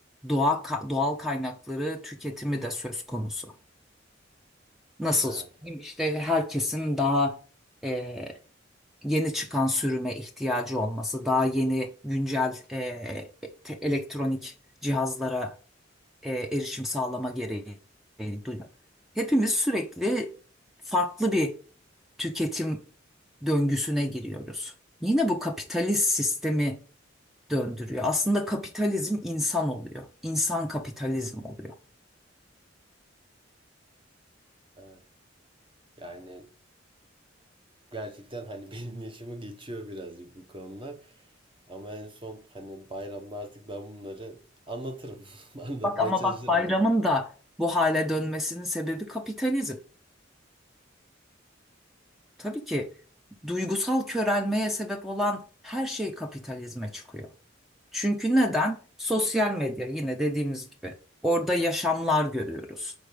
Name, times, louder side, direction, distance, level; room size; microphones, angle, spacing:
voice 1, 0.2-3.5 5.0-7.4 7.8-8.4 9.0-14.5 14.8-15.5 16.2-17.8 18.2-18.7 19.2-20.3 20.9-21.6 22.2-22.8 23.4-24.7 25.0-26.8 27.5-31.7 45.8-47.3 47.6-49.8 52.4-52.9 53.4-57.3 57.9-60.9 61.2-62.9, left 1 dB, ahead, 0.6 m, -28 dB
voice 2, 5.3-5.7 34.8-35.0 36.0-36.5 37.9-41.3 41.7-46.7, right 1 dB, 25° right, 1.0 m, -40 dB
6.2 x 4.6 x 5.1 m
head